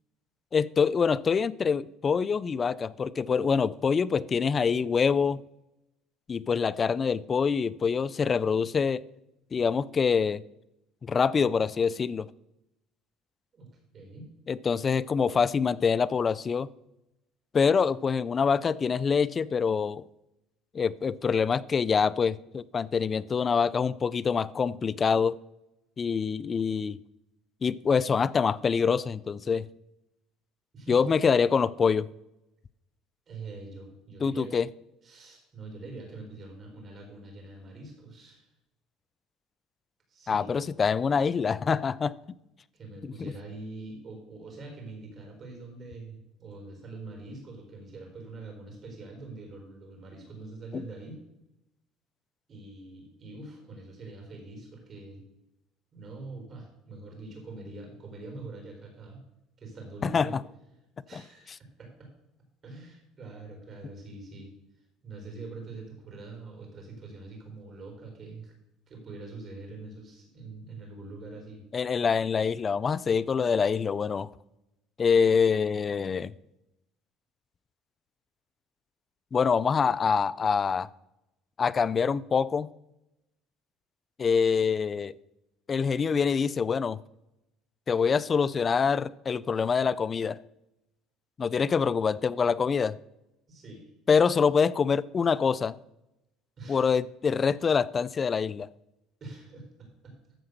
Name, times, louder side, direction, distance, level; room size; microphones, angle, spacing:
voice 1, 0.5-5.4 6.3-9.0 9.5-10.4 11.0-12.3 14.5-16.7 17.5-20.0 20.7-25.4 26.0-27.0 27.6-29.7 30.9-32.1 34.2-34.7 40.3-42.2 43.0-43.3 50.7-50.8 60.0-60.3 61.1-61.2 71.7-74.3 75.0-76.3 79.3-80.9 81.6-82.7 84.2-85.1 85.7-87.0 87.9-90.4 91.4-93.0 94.1-95.8 96.7-98.7, left 6 dB, 30° left, 0.4 m, -25 dB
voice 2, 13.9-14.3 17.7-17.8 30.7-31.1 33.3-34.6 35.0-38.5 40.1-40.6 42.7-51.2 52.5-55.2 55.9-59.2 59.6-60.4 61.1-62.1 62.6-64.5 65.0-68.5 68.9-71.6 93.5-93.8 96.6-96.9 99.2-100.1, right 3 dB, 35° right, 4.1 m, -44 dB
13.5 x 4.9 x 6.6 m
cardioid pair, 120°, 0 cm